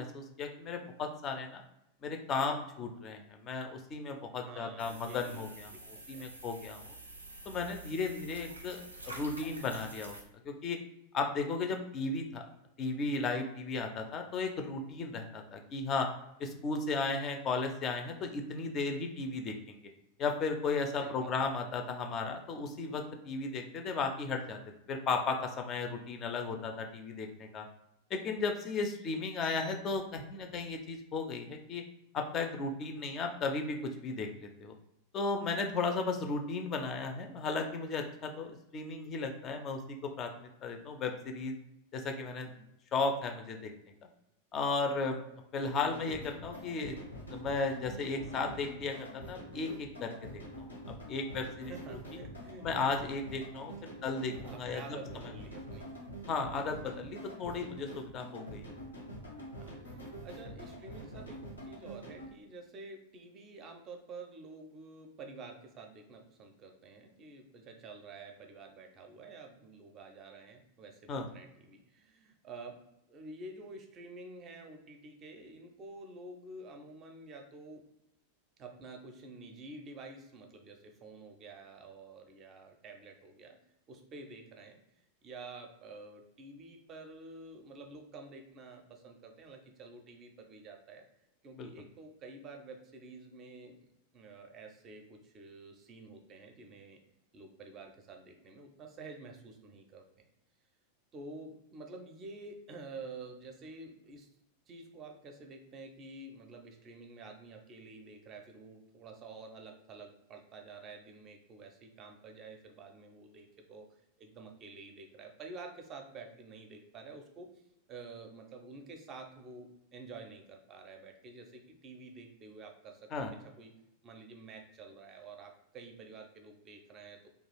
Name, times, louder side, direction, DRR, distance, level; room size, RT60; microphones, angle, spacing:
voice 1, 0.0-1.6 2.0-6.9 7.5-10.2 10.4-10.8 11.1-12.5 12.8-16.1 16.4-19.8 20.2-24.6 24.9-27.7 28.1-31.8 32.1-34.7 35.1-40.3 40.6-41.5 41.9-42.5 42.9-43.7 44.5-45.2 45.5-47.0 47.3-50.1 50.6-51.7 52.6-55.0 56.3-58.7 71.1-71.3 91.5-91.7 123.1-123.3, left 4 dB, 30° left, 4 dB, 0.4 m, -35 dB
voice 2, 4.4-5.8 6.1-6.3 21.0-21.3 51.7-52.7 53.7-54.0 54.4-55.9 59.6-77.8 78.6-83.6 83.9-84.8 85.2-91.0 91.4-93.9 94.1-97.0 97.3-100.0 101.1-104.3 104.7-113.9 114.2-117.6 117.9-123.3 123.6-123.7 124.0-127.3, right 3 dB, 30° right, 3 dB, 0.5 m, -49 dB
sound 1, 4.8-10.2, right 2 dB, 85° right, 0.4 m, -48 dB
sound 2, 45.6-62.2, equal, 80° left, 0.7 m, -46 dB
2.4 x 2.2 x 3.2 m, 0.85 s
figure-of-eight pair, 90°, 0 cm